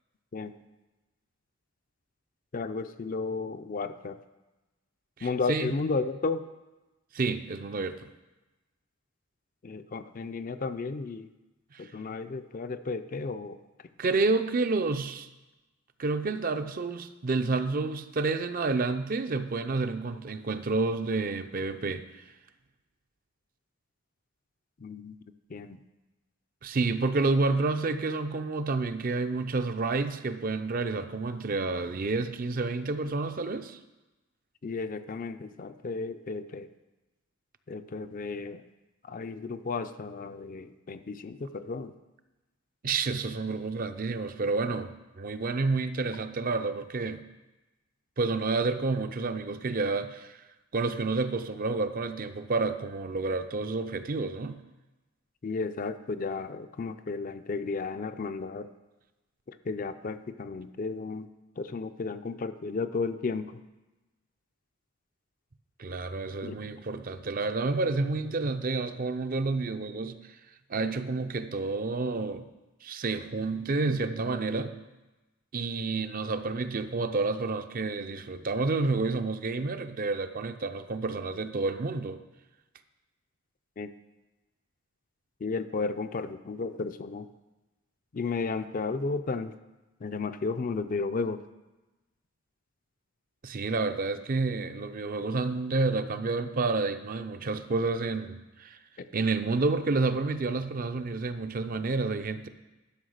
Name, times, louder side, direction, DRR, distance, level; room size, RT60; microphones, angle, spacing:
voice 1, 2.5-4.2 5.2-6.4 9.6-11.3 11.8-13.6 24.8-25.2 25.5-25.8 34.6-36.7 37.7-38.6 39.0-41.9 55.4-58.7 59.5-61.3 61.6-63.6 66.4-66.6 83.8-83.9 85.4-87.3 88.1-89.6 90.0-91.4 99.0-99.1, left 4 dB, 40° left, 10 dB, 0.4 m, -33 dB
voice 2, 5.2-5.7 7.1-8.0 11.7-11.8 14.0-15.3 16.0-22.0 26.6-33.8 42.8-47.2 48.2-50.4 50.7-54.6 65.8-70.2 70.7-72.5 72.8-74.8 75.5-82.2 93.4-98.8 99.1-102.5, right 3 dB, 40° right, 9 dB, 0.5 m, -29 dB
11.5 x 5.6 x 6.5 m, 1.1 s
head